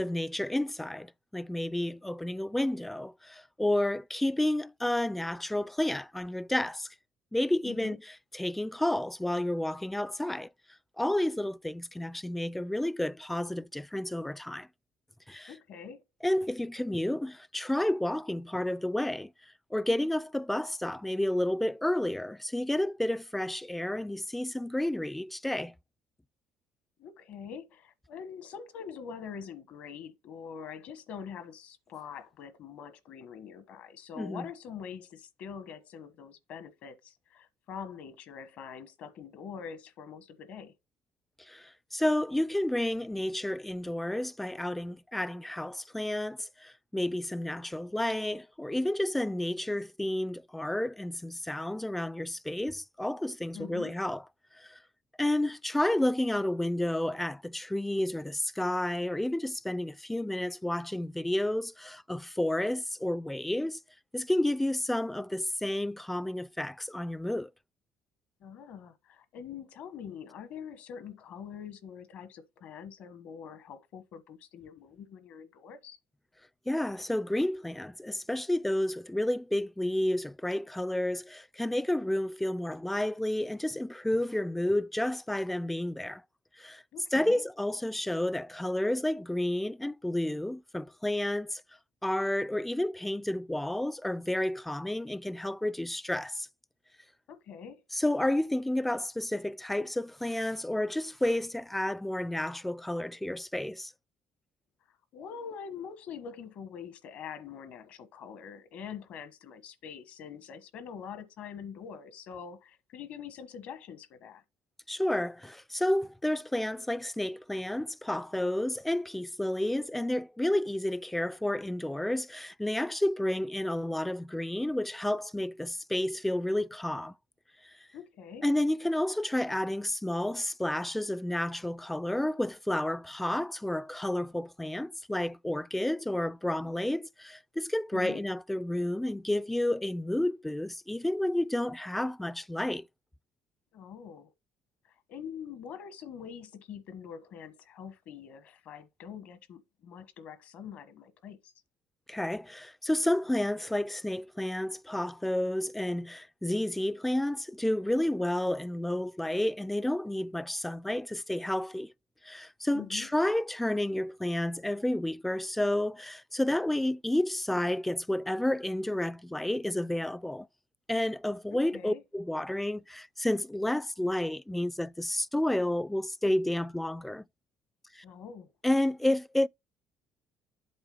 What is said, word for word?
of nature inside, like maybe opening a window or keeping a natural plant on your desk, maybe even taking calls while you're walking outside. All these little things can actually make a really good positive difference over time. Okay. And if you commute, try walking part of the way or getting off the bus stop maybe a little bit earlier so you get a bit of fresh air and you see some greenery each day. Okay. And sometimes the weather isn't great, or I just don't have a spot with much greenery nearby. So, what Mhm. are some ways to still get some of those benefits from nature if I'm stuck indoors for most of the day? So you can bring nature indoors by outing, adding houseplants, maybe some natural light, or even just a nature themed art and some sounds around your space. All those things will really Hmm. help. And try looking out a window at the trees or the sky, or even just spending a few minutes watching videos of forests or waves. This can give you some of the same calming effects on your mood. Ah, and tell me, are there certain colors or types of plants that are more helpful for boosting your mood when you're indoors? Yeah, so green plants, especially those with really big leaves or bright colors, can make a room feel more lively and just improve your mood just by them being there. Studies Okay. also show that colors like green and blue from plants, art, or even painted walls are very calming and can help reduce stress. Okay. So, are you thinking about specific types of plants or just ways to add more natural color to your space? Well, I'm mostly looking for ways to add more natural color and plants to my space since I spend a lot of time indoors. So, could you give me some suggestions for that? Sure. So there's plants like snake plants, pothos, and peace lilies, and they're really easy to care for indoors. And they actually bring in a lot of green, which helps make the space feel really calm. Okay. And then you can also try adding small splashes of natural color with flower pots or colorful plants like orchids or bromelates. This can brighten up the room and give you a mood boost even when you don't have much light. Oh. And what are some ways to keep indoor plants healthy if I don't get m- much direct sunlight in my place? Okay, so some plants like snake plants, pothos, and Z Z plants do really well in low light and they don't need much sunlight to stay healthy. So Hmm. try turning your plants every week or so, so that way each side gets whatever indirect light is available. And avoid Okay. overwatering since less light means that the soil will stay damp longer. Oh. And if it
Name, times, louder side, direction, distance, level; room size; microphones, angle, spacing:
voice 1, 0.0-6.9 7.3-10.5 11.0-14.7 15.3-15.5 16.2-25.7 34.2-34.5 41.4-54.2 54.5-54.8 55.2-63.8 64.1-67.5 76.7-86.2 86.6-86.8 87.1-91.6 92.0-96.5 97.9-103.9 114.9-127.1 127.6-127.7 128.4-142.9 152.1-161.9 162.2-170.5 170.9-177.2 177.9-178.0 178.6-179.5, left 1 dB, 5° left, 0.3 m, -31 dB
voice 2, 7.6-8.0 15.5-16.0 27.0-40.7 53.5-54.0 68.4-76.0 86.9-87.4 97.3-97.8 105.1-114.4 127.9-128.5 137.9-138.2 143.7-144.3 144.8-151.5 162.7-163.1 171.5-172.0 178.0-178.5, left 7 dB, 70° left, 1.2 m, -44 dB
8.2 x 3.5 x 5.4 m
cardioid pair, 95°, 2 cm